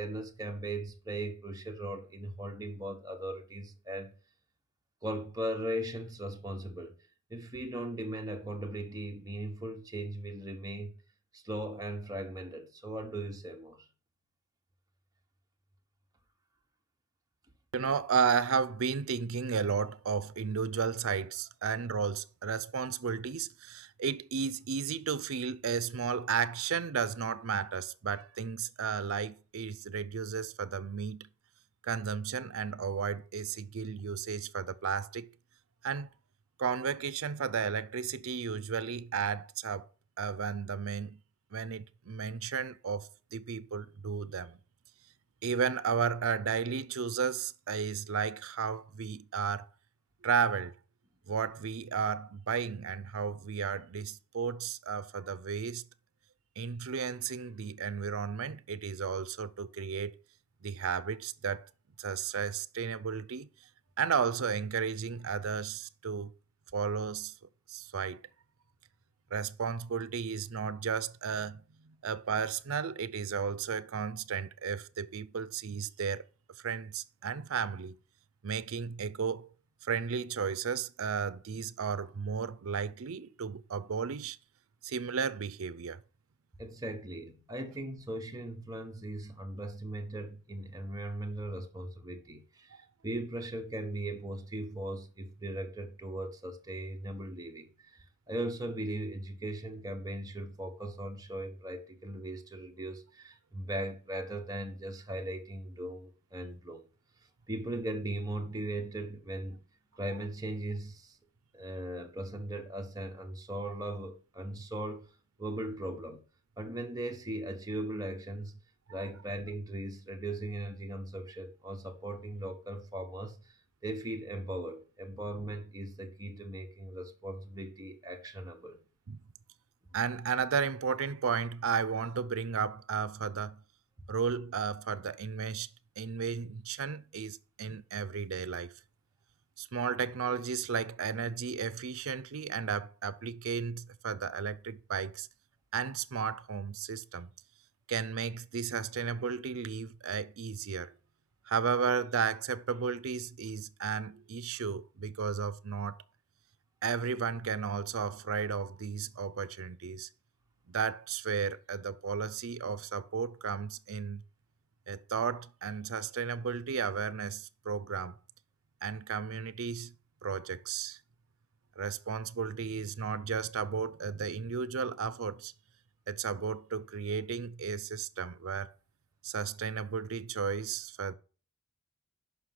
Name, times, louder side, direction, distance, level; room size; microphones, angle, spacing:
voice 1, 0.0-4.2 5.0-7.0 7.3-10.9 11.3-13.8 86.6-106.8 107.5-109.6 110.0-111.2 111.5-115.1 115.4-116.2 116.6-118.6 118.9-123.6 123.8-128.8, right 1 dB, 15° right, 1.2 m, -38 dB
voice 2, 17.7-31.3 31.8-35.3 35.8-36.1 36.6-39.9 40.2-41.2 41.5-44.6 45.4-49.7 50.2-50.7 51.3-55.8 56.6-60.2 60.6-61.7 62.0-63.5 64.0-66.3 66.7-67.3 67.7-68.2 69.3-76.2 76.6-78.0 78.4-79.5 79.8-84.4 84.8-86.0 129.1-129.2 129.9-133.6 134.1-135.7 136.0-138.7 139.6-145.3 145.7-147.3 147.9-150.9 151.5-156.0 156.8-160.1 160.7-164.2 164.9-168.2 168.8-169.9 170.2-171.0 171.8-175.5 176.1-178.7 179.2-181.1, right 6 dB, 70° right, 0.5 m, -33 dB
6.5 x 5.7 x 5.9 m
head